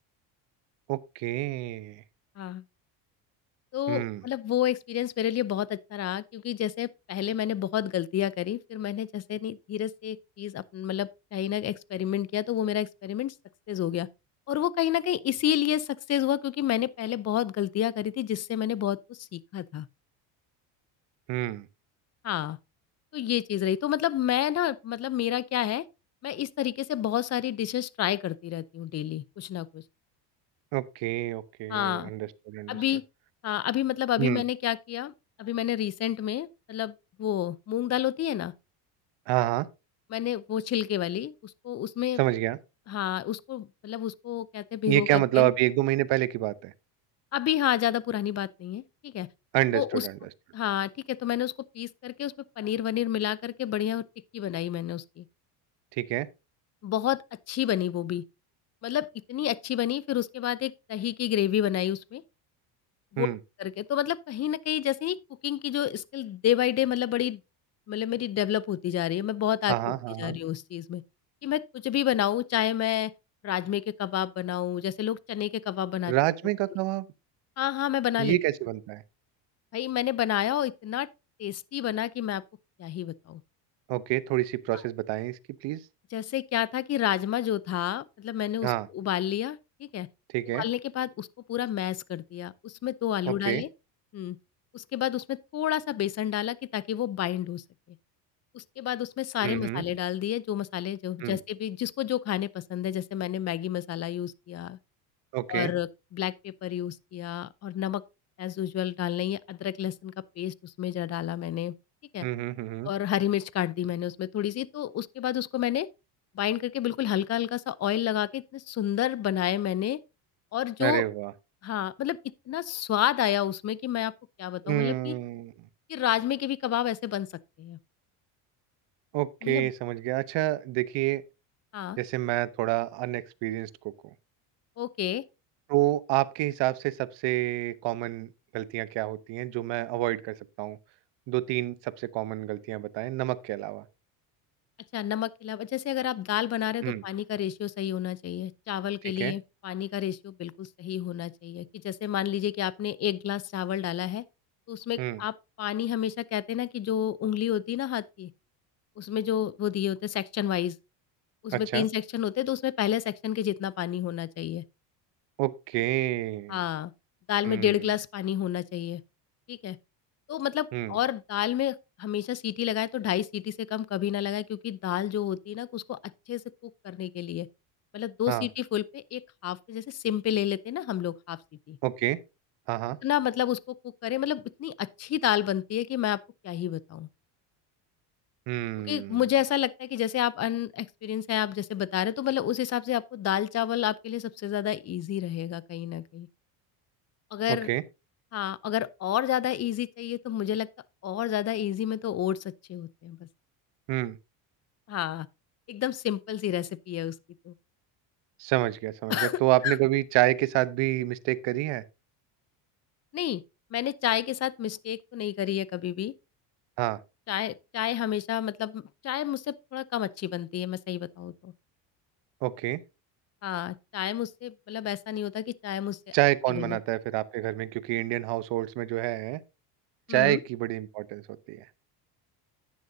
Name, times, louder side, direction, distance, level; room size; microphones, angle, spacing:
voice 1, 0.9-2.0 3.9-4.2 21.3-21.7 30.7-32.8 34.2-34.4 39.3-39.7 42.2-42.6 44.9-46.7 49.5-50.2 56.0-56.3 63.2-63.4 69.7-70.4 76.1-77.1 78.2-79.0 83.9-85.8 88.6-88.9 90.3-90.6 93.3-93.6 99.4-99.8 101.2-101.4 105.3-105.7 112.2-112.9 120.8-121.3 124.6-125.5 129.1-131.2 132.0-133.9 135.7-140.8 141.3-143.8 146.8-147.0 149.2-149.3 155.0-155.2 161.5-161.8 165.4-166.6 167.4-167.7 170.7-171.0 178.3-178.5 181.8-182.2 182.7-183.0 188.5-189.2 197.5-197.8 203.9-204.2 208.4-211.8 216.8-217.0 222.4-222.8 226.1-229.4 230.1-231.7, right 17 dB, 60° right, 0.9 m, -28 dB
voice 2, 3.7-13.3 13.7-14.1 14.5-19.9 22.2-22.6 23.1-25.8 26.2-29.8 31.7-32.1 32.7-33.0 33.4-35.1 35.4-38.5 40.1-42.2 42.9-45.5 47.3-49.3 49.7-50.1 50.5-54.0 54.3-55.3 56.8-57.2 57.5-58.2 58.8-62.2 63.1-63.3 63.6-65.2 65.4-67.4 67.9-71.0 71.4-73.1 73.4-76.1 77.6-78.4 79.7-81.1 81.4-82.4 82.8-83.4 86.1-90.1 90.5-93.7 94.1-94.4 94.7-97.6 98.5-104.8 105.5-108.0 108.4-111.7 112.1-112.3 112.8-115.9 116.3-120.0 120.5-121.0 121.6-122.2 122.5-124.1 124.4-125.1 125.9-127.3 127.6-127.8 129.4-129.7 131.7-132.0 134.8-135.2 144.9-154.2 154.7-158.3 159.0-160.8 161.4-164.6 166.5-166.9 167.3-169.0 169.5-169.8 170.3-176.0 176.3-177.5 177.9-181.4 181.7-181.8 183.0-187.1 188.9-196.3 197.3-197.7 198.3-200.7 201.0-203.3 204.9-205.3 205.7-207.1 207.5-207.6 209.1-209.8 213.1-213.4 213.7-216.1 217.3-221.5 223.4-226.0 226.5-226.8 230.1-230.4, left 12 dB, 35° left, 0.6 m, -29 dB
10.5 x 9.6 x 2.7 m
supercardioid pair, 100°, 48 cm